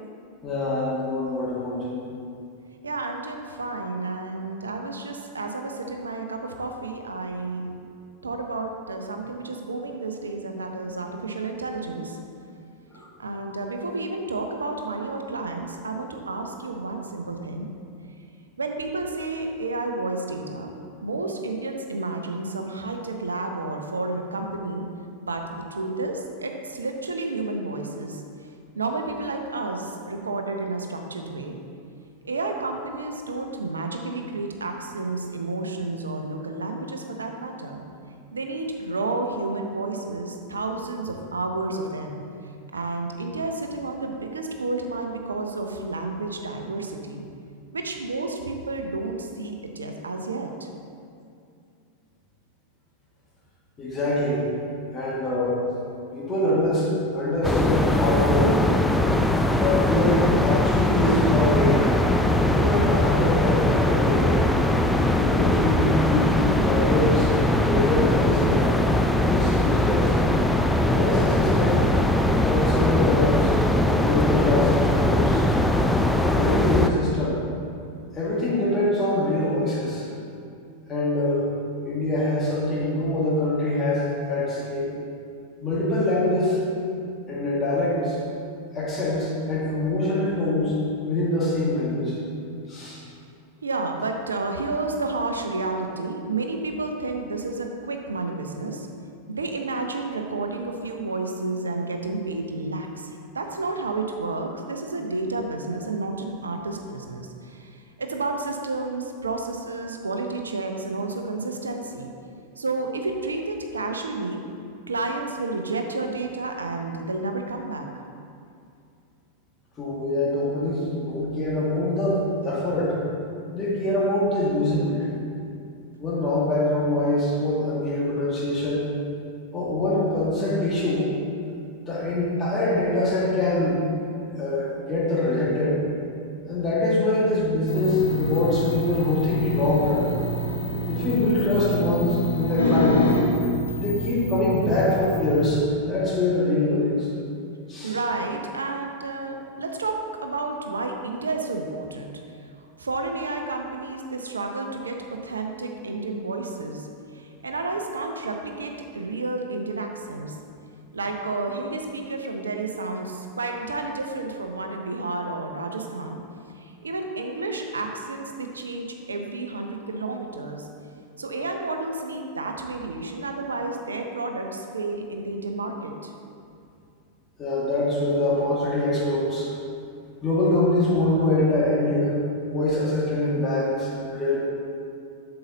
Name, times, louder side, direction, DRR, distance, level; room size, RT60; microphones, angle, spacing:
voice 1, 0.4-2.1 53.8-54.4 54.9-55.6 56.1-56.9 57.1-58.6 59.6-61.9 62.4-64.4 65.1-66.4 66.6-68.8 69.2-70.2 70.8-71.9 72.4-73.5 73.9-75.4 76.3-77.4 78.1-80.0 80.9-81.5 81.8-85.0 85.6-86.6 87.3-88.2 88.7-90.8 91.0-92.2 92.7-93.0 119.8-122.9 123.5-125.2 126.0-128.9 129.5-131.1 131.9-133.8 134.2-135.8 136.5-140.1 140.9-143.1 143.8-147.1 147.7-148.0 177.4-179.5 180.2-182.2 182.4-184.4, left 1 dB, 20° left, -6 dB, 1.8 m, -24 dB
voice 2, 2.8-7.7 8.2-12.2 13.2-17.7 18.6-20.7 21.0-24.9 25.2-28.2 28.7-31.6 32.2-37.8 38.3-42.2 42.7-47.2 47.7-50.7 93.6-98.9 99.3-112.1 112.6-114.4 114.9-117.9 147.8-152.1 152.8-155.0 155.2-156.9 157.1-160.4 160.9-166.2 166.6-170.7 171.2-176.1, right 3 dB, 75° right, 4 dB, 0.7 m, -31 dB
sound 1, 57.4-76.9, left 1 dB, 5° left, 0.4 m, -21 dB
sound 2, 137.7-145.5, equal, 75° left, 1.0 m, -27 dB
7.9 x 6.9 x 4.0 m, 2.4 s
figure-of-eight pair, 90°, 0 cm